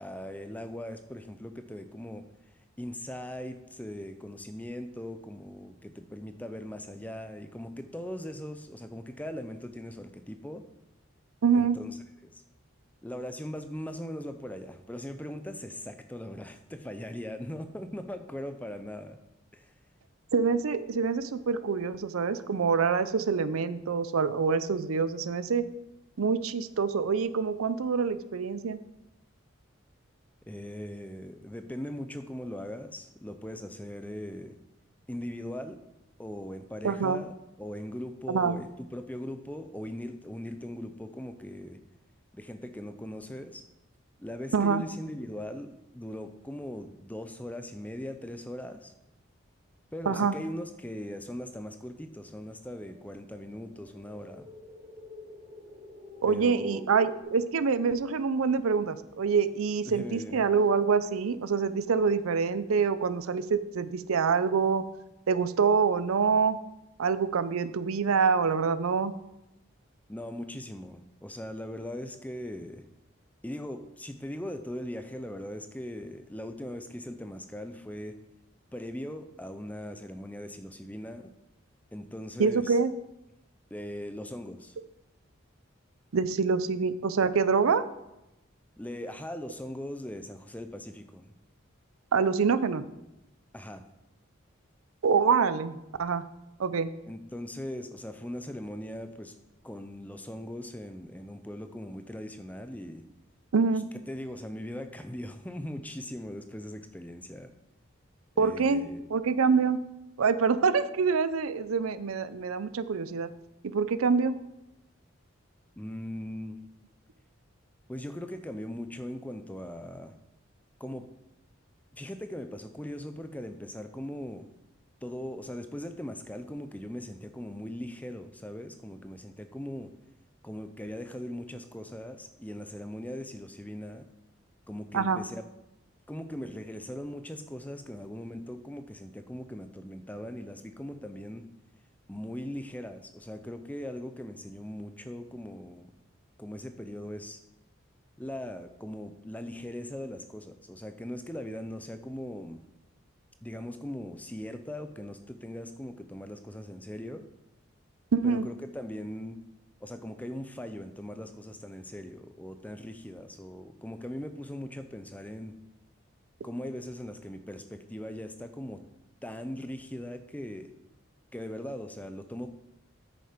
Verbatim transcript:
Ah, el agua es, por ejemplo, que te dé como insight, eh, conocimiento, como que te permita ver más allá y como que todos esos, o sea, como que cada elemento tiene su arquetipo. Ujú. Entonces, la oración vas- más o menos va por allá. Pero si me preguntas exacto, la verdad, te fallaría. No, no me acuerdo para nada. Se me hace, se me hace súper curioso, ¿sabes? Como orar a esos elementos o a, o a esos dioses. Se me hace muy chistoso. Oye, ¿cómo cuánto dura la experiencia? Eh, depende mucho cómo lo hagas. Lo puedes hacer eh, individual o en Ajá, pareja o en grupo, ajá, en tu propio grupo o unir- unirte a un grupo como que de gente que no conoces. La vez que yo lo hice ajá, individual duró como dos horas y media, tres horas. Pero sé que hay ajá. unos que son hasta más cortitos, son hasta de cuarenta minutos, una hora. Oye, y Pero ay, es que me, me surgen un buen de preguntas. Oye, ¿y dime, sentiste dime. algo o algo así? O sea, ¿sentiste algo diferente? ¿O cuando saliste sentiste algo? ¿Te gustó o no? ¿Algo cambió en tu vida o la verdad no? No, muchísimo. O sea, la verdad es que... Y digo, si te digo de todo el viaje, la verdad es que la última vez que hice el temazcal fue previo a una ceremonia de psilocibina. ¿Y eso qué es? Entonces, eh, los hongos. De psilocibi- O sea, ¿qué droga? Le, ajá, los hongos de San José del Pacífico. Alucinógeno. Ajá. Órale. Ajá, ok. Entonces, o sea, fue una ceremonia pues con los hongos en, en un pueblo como muy tradicional y pues, ¿qué te Ujú. digo? O sea, mi vida cambió muchísimo después de esa experiencia. ¿Por qué? Eh, ¿Por qué cambió? Ay, perdón, es que se me hace- se me, me da, me da mucha curiosidad. ¿Y por qué cambió? mm, pues yo creo que cambió mucho en cuanto a como, fíjate que me pasó curioso porque al empezar como todo, o sea, después del temazcal como que yo me sentía como muy ligero, ¿sabes? Como que me sentía como, como que había dejado ir muchas cosas y en la ceremonia de psilocibina como que Ajá. empecé a, como que me regresaron muchas cosas que en algún momento como que sentía como que me atormentaban y las vi como también muy ligeras. O sea, creo que algo que me enseñó mucho como, como ese periodo es la, como la ligereza de las cosas. O sea, que no es que la vida no sea como, digamos, como cierta o que no te tengas como que tomar las cosas en serio, pero creo que Ujú. también, o sea, como que hay un fallo en tomar las cosas tan en serio o tan rígidas o como que a mí me puso mucho a pensar en cómo hay veces en las que mi perspectiva ya está como tan rígida que, que de verdad, o sea, lo tomo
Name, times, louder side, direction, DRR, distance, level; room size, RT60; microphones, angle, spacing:
voice 1, 0.0-2.2 2.8-10.6 11.5-12.4 13.0-19.2 19.5-19.7 30.5-34.6 35.1-35.8 36.2-37.3 37.6-41.8 42.3-43.6 44.2-48.9 49.9-54.5 56.3-56.8 59.8-60.5 70.1-72.9 73.4-78.2 78.7-81.3 81.9-82.8 83.7-84.8 88.8-91.4 93.5-93.8 97.0-99.3 99.6-103.0 103.7-103.8 104.1-107.5 108.4-109.1 115.8-116.6 117.9-120.1 120.8-121.1 121.9-124.5 125.0-129.9 130.4-134.1 134.7-135.5 136.1-141.5 142.1-145.9 146.4-147.4 148.2-152.6 153.4-157.2 158.2-159.4 159.8-165.6 166.4-168.8 169.2-170.7 171.3-172.5, left 1 dB, 5° left, 8 dB, 0.5 m, -40 dB
voice 2, 11.4-11.8 20.3-25.7 26.2-28.8 36.8-37.2 38.3-38.6 44.5-44.8 50.1-50.3 56.2-64.8 65.3-66.6 67.0-69.1 82.4-82.9 86.1-87.9 92.1-92.8 95.0-96.2 96.6-96.9 103.5-103.8 108.4-109.8 110.2-113.3 113.6-114.4 134.9-135.2 158.1-158.5, right 5 dB, 90° right, 14 dB, 0.5 m, -26 dB
sound 1, 52.1-57.2, left 1 dB, 25° right, 3.6 m, -49 dB
8.9 x 6.6 x 5.0 m, 0.92 s
head